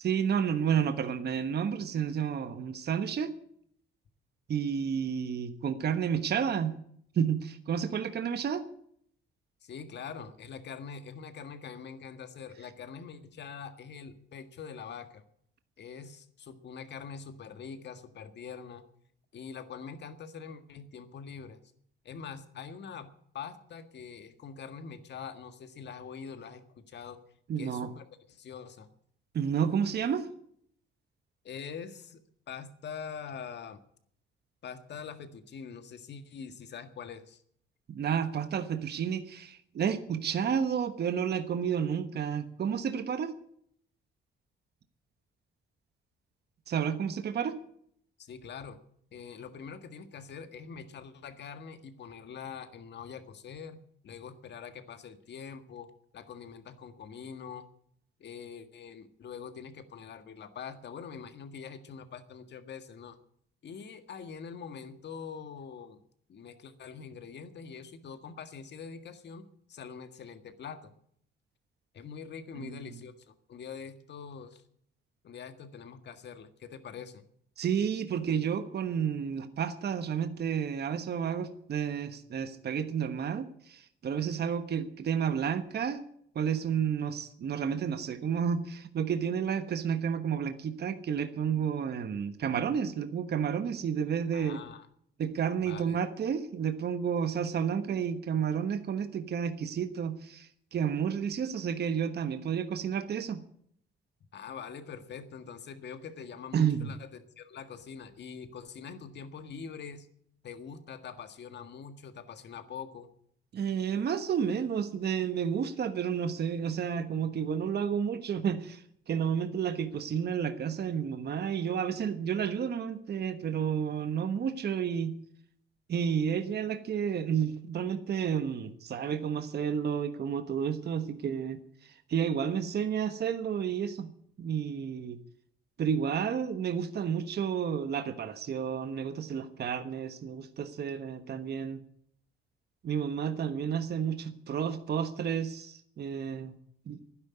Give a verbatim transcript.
Sí, no, no, bueno, no, perdón, eh, no hamburguesa, sino un sándwich y con carne mechada. ¿Conoces cuál es la carne mechada? Sí, claro, es la carne, es una carne que a mí me encanta hacer. La carne esmechada es el pecho de la vaca. Es su- una carne súper rica, súper tierna y la cual me encanta hacer en mis tiempos libres. Es más, hay una pasta que es con carne esmechada, no sé si la has oído, la has escuchado, que es súper No. deliciosa. No, ¿cómo se llama? Es pasta, pasta a la fettuccine, no sé si, si sabes cuál es. Nada, pasta al fettuccine. La he escuchado, pero no la he comido nunca. ¿Cómo se prepara? ¿Sabrás cómo se prepara? Sí, claro. Eh, lo primero que tienes que hacer es mechar la carne y ponerla en una olla a cocer, luego esperar a que pase el tiempo, la condimentas con comino, eh, eh, luego tienes que poner a hervir la pasta. Bueno, me imagino que ya has hecho una pasta muchas veces, ¿no? Y ahí en el momento mezclas los ingredientes y eso y todo con paciencia y dedicación sale un excelente plato. Es muy rico y muy Mm. delicioso. Un día de estos, un día de estos tenemos que hacerle. ¿Qué te parece? Sí, porque yo con las pastas realmente a veces hago de, de espagueti normal, pero a veces hago que crema blanca, cuál es un, no, s- no, realmente no sé cómo, lo que tiene la, es una crema como blanquita que le pongo em, camarones, le pongo camarones y de vez de, Ah, de carne y vale. tomate le pongo salsa blanca y camarones con este, quedan exquisitos, quedan muy deliciosos, así que yo también podría cocinarte eso. Ah, vale, perfecto. Entonces veo que te llama mucho la atención la cocina. ¿Y cocinas en tus tiempos libres? ¿Te gusta? ¿Te apasiona mucho? ¿Te apasiona poco? Eh, más o menos, de- me gusta, pero no sé, o sea, como que igual no lo hago mucho, que normalmente la que cocina en la casa de mi mamá y yo a veces, yo la ayudo normalmente, pero no mucho y, y ella es la que mm, realmente mm, sabe cómo hacerlo y cómo todo esto, así que ella igual me enseña a hacerlo y eso, y, pero igual me gusta mucho la preparación, me gusta hacer las carnes, me gusta hacer eh, también... Mi mamá también hace muchos pros- postres. eh,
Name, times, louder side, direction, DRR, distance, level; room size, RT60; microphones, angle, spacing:
voice 1, 0.0-3.3 4.5-6.8 7.1-8.7 27.5-27.9 29.3-30.3 37.9-43.3 46.7-47.6 72.6-72.7 77.6-86.0 86.3-94.6 95.2-103.4 106.5-106.9 113.5-125.2 125.9-134.1 134.4-135.2 135.8-141.8 142.8-146.5 146.9-147.0, right 7 dB, 55° right, 10 dB, 1.3 m, -31 dB
voice 2, 9.6-15.2 15.8-18.8 19.3-21.6 22.0-27.2 27.6-28.9 31.4-32.2 32.5-33.8 34.6-37.4 48.2-48.8 49.1-57.7 58.2-63.2 63.6-66.0 66.3-69.4 69.7-70.9 71.9-74.6 75.2-77.2 94.3-94.9 95.6-96.0 104.3-110.1 110.4-113.1, left 6 dB, 60° left, 9 dB, 1.8 m, -44 dB
12.0 x 10.5 x 9.7 m, 0.66 s
cardioid pair, 90°, 20 cm